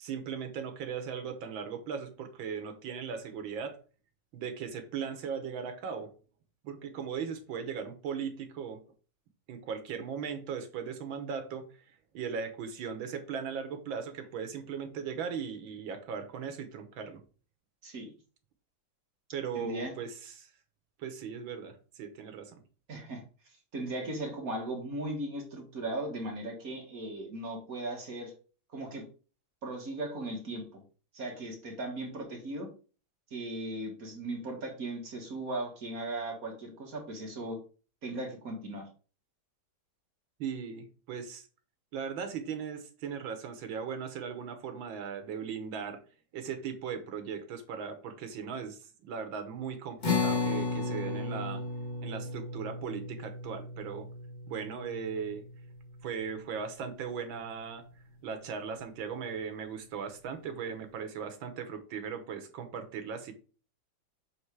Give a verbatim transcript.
simplemente no querer hacer algo a tan largo plazo es porque no tienen la seguridad de que ese plan se va a llegar a cabo. Porque como dices, puede llegar un político en cualquier momento después de su mandato y de la ejecución de ese plan a largo plazo que puede simplemente llegar y, y acabar con eso y truncarlo. Sí. Pero tendría, pues, pues sí, es verdad, sí, tienes razón. Tendría que ser como algo muy bien estructurado de manera que eh, no pueda ser, como que prosiga con el tiempo, o sea, que esté tan bien protegido que pues no importa quién se suba o quién haga cualquier cosa, pues eso tenga que continuar. Y pues la verdad sí tienes, tienes razón, sería bueno hacer alguna forma de, de blindar ese tipo de proyectos para, porque si no es la verdad muy complicado que, que se den en la, en la estructura política actual. Pero bueno, eh, fue, fue bastante buena la charla, Santiago, me, me gustó bastante, fue, me pareció bastante fructífero pues compartirla así.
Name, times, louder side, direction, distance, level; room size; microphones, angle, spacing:
voice 1, 0.0-3.8 4.3-6.1 6.6-8.8 9.5-11.7 12.1-17.2 19.3-20.5 21.0-22.6 40.4-41.5 41.9-46.0 46.3-48.8 49.1-51.6 52.0-54.1 54.5-55.4 56.0-57.8 58.2-63.3, right 6 dB, 80° right, 1.8 m, -38 dB
voice 2, 19.5-19.9 22.9-23.2 23.7-28.3 28.7-29.0 29.6-30.8 31.1-32.7 33.3-37.6 38.0-38.9, right 1 dB, 50° right, 1.8 m, -37 dB
sound 1, 50.0-56.7, left 4 dB, 25° left, 1.2 m, -34 dB
7.1 x 3.2 x 4.6 m
omnidirectional pair, 2.1 m